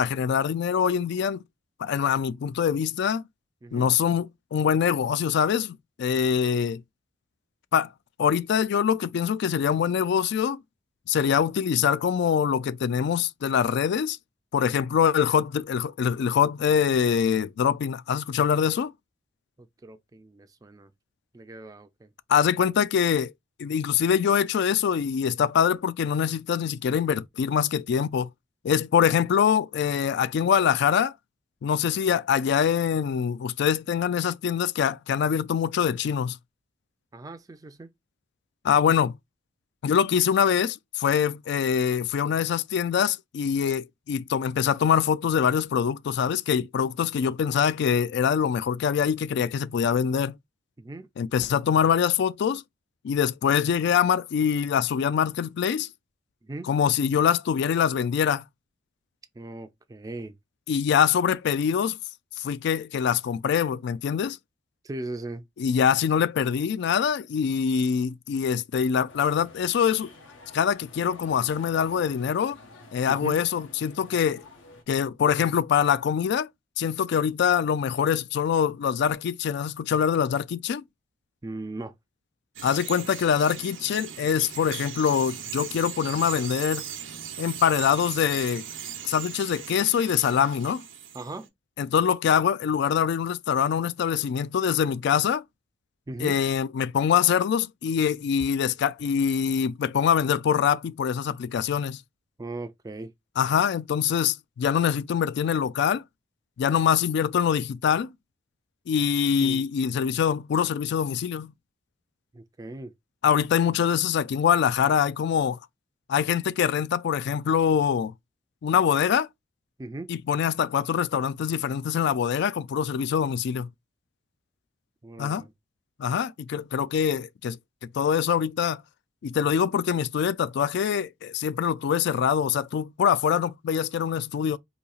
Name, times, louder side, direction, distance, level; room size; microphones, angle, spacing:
voice 1, 0.0-1.4 1.8-3.2 3.7-6.8 7.7-7.9 8.2-10.6 11.1-14.2 14.5-18.9 22.3-23.3 23.6-28.3 28.6-31.1 31.6-36.4 38.6-39.1 39.8-50.4 51.2-52.6 53.0-55.9 56.7-58.4 60.7-62.0 62.4-64.4 65.6-70.1 70.5-72.6 72.9-74.4 74.9-76.5 76.8-80.8 82.6-86.9 87.4-88.6 89.0-90.8 91.8-95.4 96.2-102.0 103.4-106.0 106.6-108.1 108.9-111.5 113.2-115.6 116.1-118.1 118.6-119.3 120.1-123.7 125.2-125.4 126.0-127.6 127.9-128.8 129.2-134.6, left 7 dB, 60° left, 0.3 m, -24 dB
voice 2, 3.6-3.9 19.6-20.9 21.3-22.1 30.4-30.5 37.1-37.9 50.8-51.1 56.4-56.7 59.3-60.4 64.8-65.5 73.2-73.4 81.4-81.9 91.1-91.5 96.1-96.4 102.4-103.1 109.4-109.7 112.3-112.9 119.8-120.1 125.0-125.5, right 2 dB, 20° right, 0.4 m, -38 dB
sound 1, 69.1-74.8, left 2 dB, 85° left, 1.1 m, -49 dB
Bird vocalization bird call bird song, 82.6-91.5, right 9 dB, 90° right, 0.8 m, -38 dB
4.1 x 2.7 x 2.3 m
head